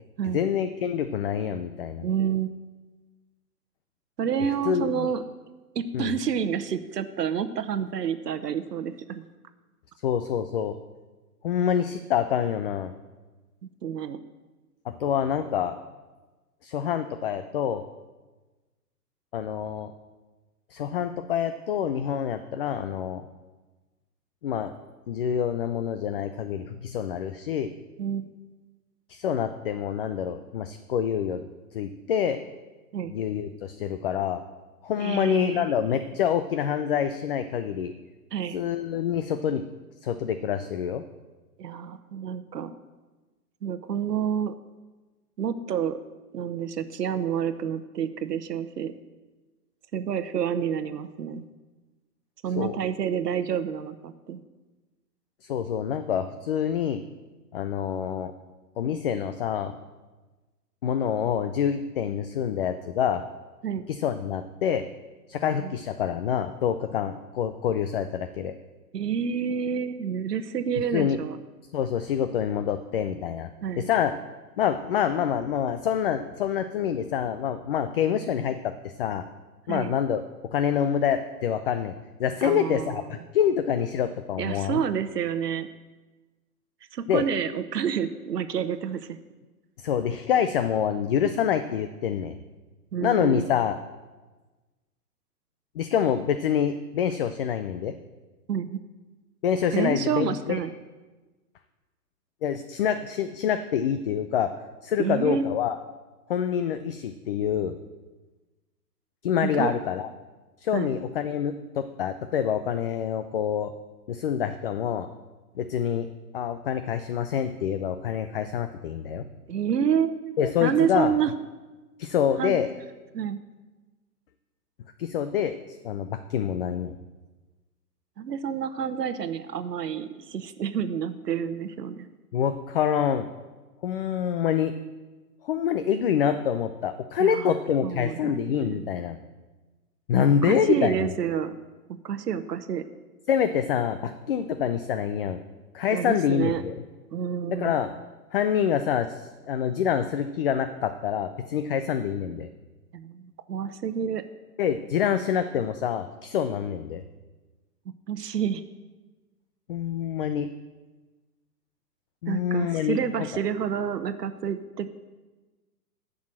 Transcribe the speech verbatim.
はい。全然権力ないやんみたいな。うん。それをそ普通、の一般市うん。民が知っちゃったらもっと犯罪率上がりそうですよね。そうそうそう。ほんまに知ったらあかんよな。ですね。あとはなんか、初版とかやと、あの、初版とかやと、日本やったら、あの、まあ、重要なものじゃない限り不起訴になるし、うん。起訴になっても、なんだろう、まあ、執行猶予ついて、はい。悠々としてるから、ほんまに、なんだろう、めっちゃ大きな犯罪しない限り、普はい。通に外に、外で暮らしてるよ。いやー、なんか、すごい今後、もっと、なんでしょう、治安も悪くなっていくでしょうし、すごい不安になりますね。そんな体制そで大丈夫なのかって。う、そうそう、なんか普通に、あのーお店のさ、ものをじゅういってん盗んだやつがはい。不起訴になって、社会復帰したからな、とおかかんこ拘留されただけで。ええー、ぬるすぎる普通に、でしょ。そうそう、仕事に戻って、みたいな。はい。でさ、まあまあまあまあまあ、まあ、そんな、そんな罪でさ、まあまあ、刑務所に入ったってさ、まあ、はい。なんだ、お金の無駄ってわかんない。じゃあ、あせめてさ、あ。罰金とかにしろとかいや、思わん。そうですよね。そこでで、お金巻き上げてほしい。そう、で、被害者も許さないって言ってんねうん。なのにん。さ、で、しかも別に弁償してないねんで。はい。弁償してな弁いで、べ償もしてない。べいやしなし、しなくていいっていうか、するかどうかええは本人の意思っていう決まりがあるー、ど、から、正はい。味お金ぬ取った、例えばお金をこう、盗んだ人も、別に、あ、お金返しませんって言えばお金返さなくていいんだよ。ええー、で、そいなんでそんつがな、起訴は、はで、い。不起訴で、あの、罰金もないの。なんでそんな犯罪者に甘いシステムになってるんでしょうね。わからん。ほんまに、ほんまにえぐいなと思った。おいや金取っても返さんでいいんみたいな。なんおかしいでみたいな。ですよ。おかしいおかしい。せめてさ、罰金とかにしたらいいやん。返そうでさんでいいねんすね。で。うだかん。ら、犯人がさ、あの、示談する気がなかったら、別に返さんでいいねんで。怖すぎる。で、示談しなくてもさ、起訴なんねんで。おかしい。ほんまに、ほなんかんまに、知ればなんか、知るほどムカついて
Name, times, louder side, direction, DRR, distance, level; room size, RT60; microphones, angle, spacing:
voice 1, 0.3-2.1 4.6-5.1 5.9-6.1 10.0-10.8 11.4-12.9 14.8-15.8 16.6-17.8 19.3-19.9 20.7-23.2 24.4-24.7 25.1-27.7 29.1-31.4 31.7-32.4 33.0-34.4 34.8-37.9 38.5-39.6 40.0-41.0 52.6-52.7 55.4-57.0 57.5-58.3 58.8-59.7 60.8-63.2 63.9-64.8 65.3-68.6 70.9-71.2 71.7-73.5 73.8-74.1 74.6-79.2 79.7-80.2 80.5-81.9 82.2-84.8 87.1-87.2 89.8-92.4 93.0-93.8 95.8-97.9 99.4-100.6 102.4-104.5 104.8-105.8 106.3-107.7 109.2-110.1 110.6-113.7 114.1-115.1 115.6-116.1 116.3-119.2 120.4-121.1 122.0-122.7 125.0-127.0 132.3-133.3 133.8-134.7 135.4-139.2 140.1-141.1 143.3-145.4 145.7-146.7 147.5-147.9 148.3-152.5 154.6-157.0 159.7-160.5 162.2-163.3, left 8 dB, 40° left, 10 dB, 0.5 m, -26 dB
voice 2, 2.0-2.5 4.2-5.2 5.7-9.2 13.8-14.2 28.0-28.3 32.9-33.1 35.0-35.7 38.3-38.6 41.6-42.7 43.6-44.5 45.4-46.0 46.3-48.9 49.9-51.4 52.4-54.4 63.6-63.8 65.6-65.8 68.9-71.4 73.6-73.9 79.7-79.9 82.4-83.0 84.4-85.7 86.9-89.1 92.9-93.5 98.5-98.8 99.7-100.7 105.0-105.5 109.4-109.7 110.7-111.0 119.5-121.3 122.4-122.6 123.1-123.4 128.2-132.1 137.2-137.6 137.8-138.9 140.2-141.5 142.0-142.8 145.9-146.6 147.1-147.8 152.9-154.2 158.1-158.6 162.3-164.9, right 8 dB, 85° right, 10 dB, 1.0 m, -29 dB
11.5 x 6.3 x 7.6 m, 1.2 s
hypercardioid pair, 145°, 47 cm